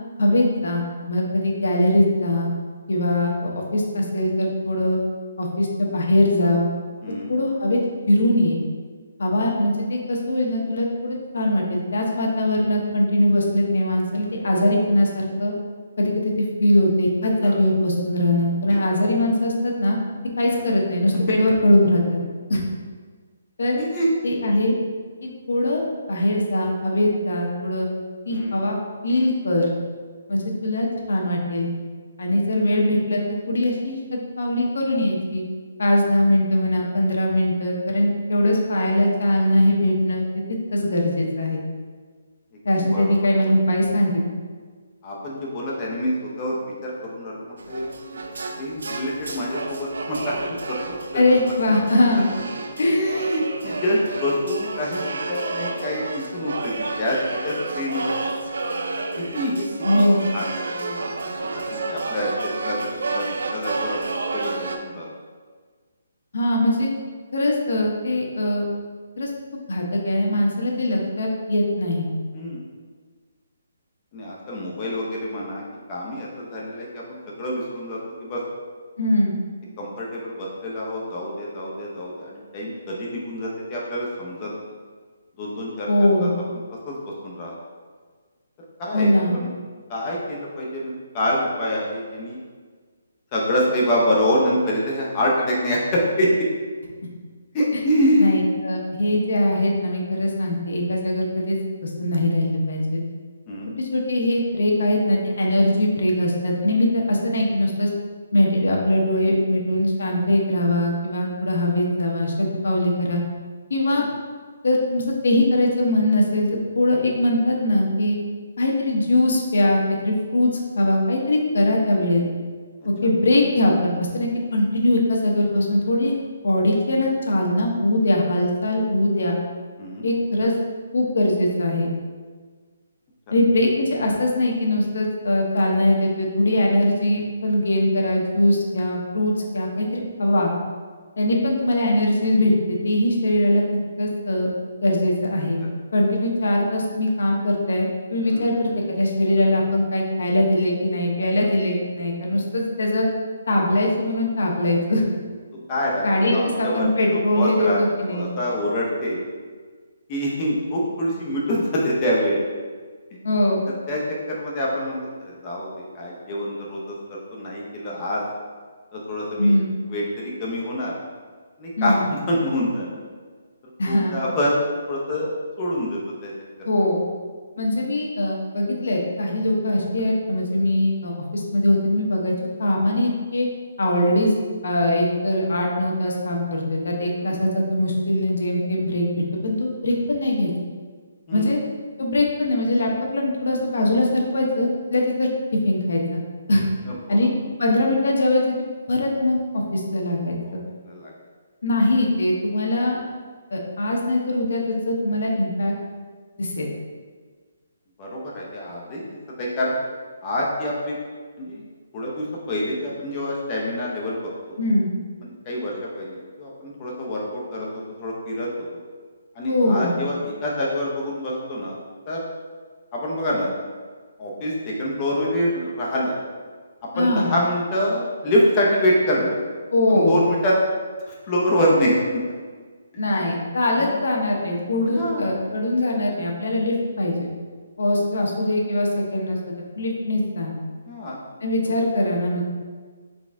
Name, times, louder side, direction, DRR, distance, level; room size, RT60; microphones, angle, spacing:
voice 1, 0.2-2.5 2.9-5.0 5.4-6.7 7.3-7.8 8.1-8.6 9.2-15.5 16.0-16.3 16.6-20.0 20.4-22.2 22.5-22.6 23.6-23.8 24.2-24.8 25.2-27.9 28.3-28.8 29.0-29.7 30.3-31.7 32.2-33.2 33.5-35.4 35.8-40.2 40.7-41.6 42.6-44.2 51.1-52.3 52.8-53.0 59.8-60.3 66.3-66.9 67.3-68.7 69.2-69.3 69.7-72.1 79.0-79.3 85.9-86.3 88.9-89.4 97.7-97.8 98.2-103.0 103.8-107.9 108.3-113.2 113.7-114.1 114.6-118.2 118.6-120.5 120.8-122.2 122.8-126.1 126.4-129.4 130.0-130.5 130.9-131.9 133.3-140.5 141.2-143.6 144.0-144.5 144.8-145.6 145.9-147.9 148.1-153.1 153.5-155.0 156.0-158.3 163.2-163.6 169.4-169.7 171.8-172.1 173.8-174.1 176.6-177.0 177.6-182.3 182.6-183.5 183.8-184.3 184.6-190.5 191.3-191.6 192.0-195.3 195.6-196.2 196.5-196.6 197.1-197.3 197.6-198.4 198.9-200.6 201.6-203.0 203.5-205.7 206.4-206.7 214.6-214.9 219.5-220.0 226.9-227.3 229.7-230.2 233.0-237.3 237.8-240.5 241.4-242.4, left 1 dB, 70° left, -1 dB, 1.0 m, -21 dB
voice 2, 7.0-7.3 17.4-17.6 18.7-18.8 20.6-20.7 23.8-24.1 28.3-28.6 42.8-43.1 45.0-46.1 46.4-47.9 48.6-51.2 52.8-57.2 57.4-58.2 59.2-59.7 59.9-61.0 61.7-63.2 63.5-65.1 72.3-72.7 74.1-75.6 75.9-78.4 79.8-84.5 85.4-85.9 86.2-86.3 86.9-87.0 87.2-87.5 88.8-89.5 89.9-92.4 93.3-96.5 97.5-98.3 103.5-103.7 113.9-114.1 129.8-130.1 148.3-148.5 155.7-157.8 158.1-159.2 160.1-162.4 163.9-168.2 168.9-169.6 169.9-170.9 171.6-173.0 173.9-174.6 174.9-175.3 175.6-176.3 187.2-187.4 191.3-191.5 196.9-197.2 200.4-200.5 200.9-201.1 208.0-209.8 210.2-211.0 211.4-211.6 211.9-214.6 215.4-218.5 219.4-221.8 222.1-222.2 222.9-223.5 224.2-226.1 227.0-229.4 229.9-230.6 231.1-232.2 232.9-233.3 233.8-234.0 234.9-235.3 240.9-241.2 241.6-241.9, equal, 20° left, -4 dB, 0.6 m, -26 dB
sound 1, 47.6-64.8, right 3 dB, 75° right, 0.4 m, -30 dB
4.0 x 3.7 x 3.5 m, 1.5 s
hypercardioid pair, 175°, 0 cm